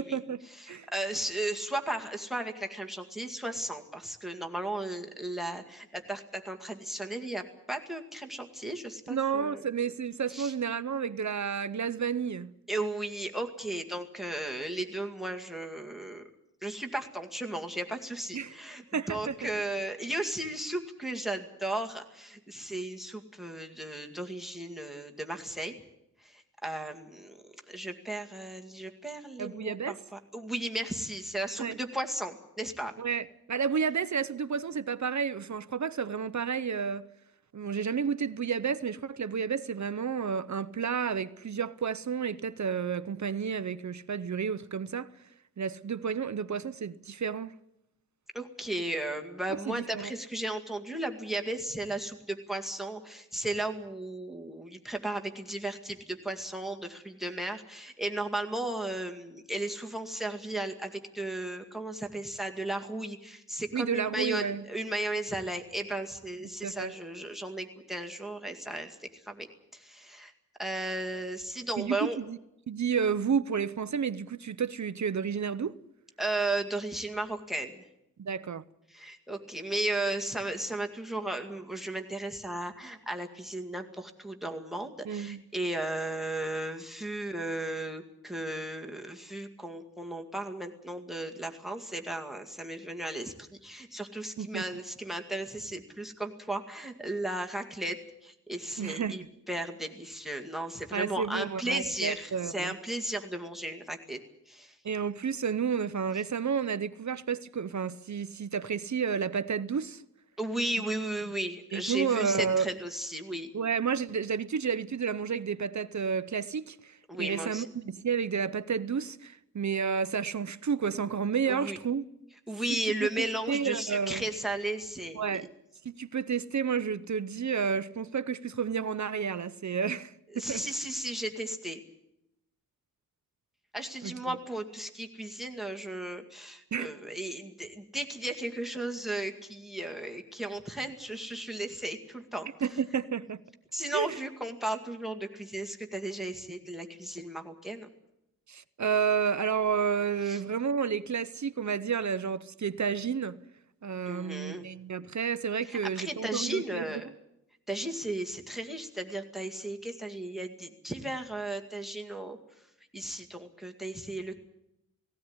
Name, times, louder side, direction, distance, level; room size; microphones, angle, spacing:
voice 1, 0.0-0.4 0.7-0.9 9.1-12.5 18.3-18.5 18.9-19.3 29.4-29.9 31.6-31.8 33.0-37.1 37.5-45.1 45.6-47.5 49.5-50.1 63.7-64.6 66.6-66.9 71.8-72.4 72.7-75.8 78.2-78.6 85.0-85.4 94.4-94.6 98.8-99.2 100.9-102.7 104.8-110.0 111.7-112.7 113.5-122.0 122.7-122.8 123.2-124.2 125.2-125.5 125.8-130.6 134.0-134.1 136.7-136.9 142.6-143.4 143.9-144.2 148.5-153.4 153.8-157.0, right 6 dB, 55° right, 0.8 m, -31 dB
voice 2, 0.6-9.6 10.3-10.5 12.7-16.2 16.6-25.7 26.2-27.4 27.7-32.9 48.3-69.5 69.7-70.3 70.6-72.2 76.2-77.8 78.9-104.2 104.5-104.8 110.4-113.5 117.1-117.7 121.5-121.8 122.5-125.5 130.3-131.8 133.7-142.5 143.7-147.9 150.2-150.4 154.1-154.7 155.6-157.1 157.7-162.4 162.9-164.4, right 1 dB, ahead, 2.1 m, -35 dB
18.5 x 17.5 x 9.6 m
wide cardioid pair, 110°, 34 cm